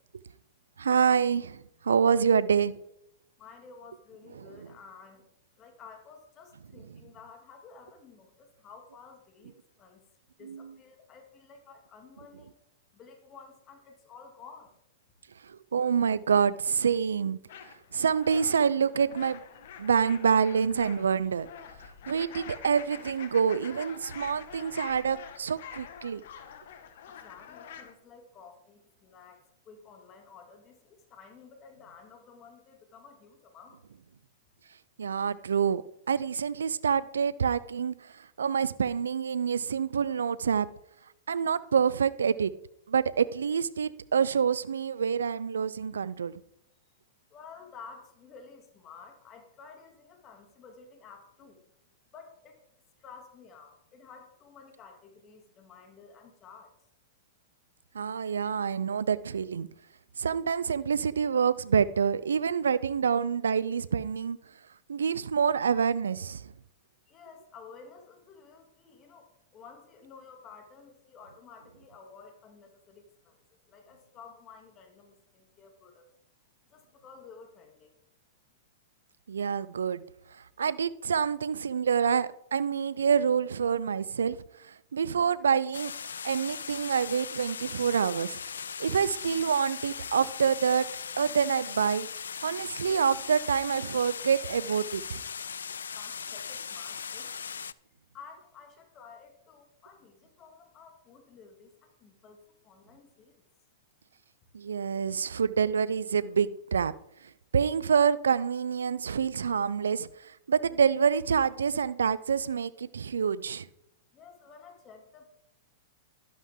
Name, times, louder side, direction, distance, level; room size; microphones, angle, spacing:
voice 1, 0.8-2.8 4.4-4.7 10.4-10.7 15.5-17.4 17.9-19.4 19.8-21.5 22.1-26.2 35.0-35.8 36.1-38.1 38.4-40.7 41.3-42.5 42.9-46.3 57.9-59.7 60.2-64.4 64.9-66.5 79.3-80.1 80.6-85.9 86.2-88.4 88.8-90.9 91.2-92.1 92.4-95.2 104.5-106.9 107.5-113.7, right 7 dB, 80° right, 0.4 m, -27 dB
voice 2, 3.4-5.3 5.6-10.0 10.4-12.6 12.9-14.7 27.1-33.9 47.3-51.6 52.1-52.7 53.0-56.7 67.1-73.4 73.7-76.1 76.7-78.0 95.7-97.4 98.1-103.4 114.1-115.2, left 5 dB, 30° left, 2.4 m, -52 dB
sound 1, 17.5-27.9, left 8 dB, 60° left, 1.5 m, -46 dB
sound 2, 85.7-97.7, left 7 dB, 80° left, 0.4 m, -39 dB
12.0 x 11.0 x 3.7 m
hypercardioid pair, 110°, 0 cm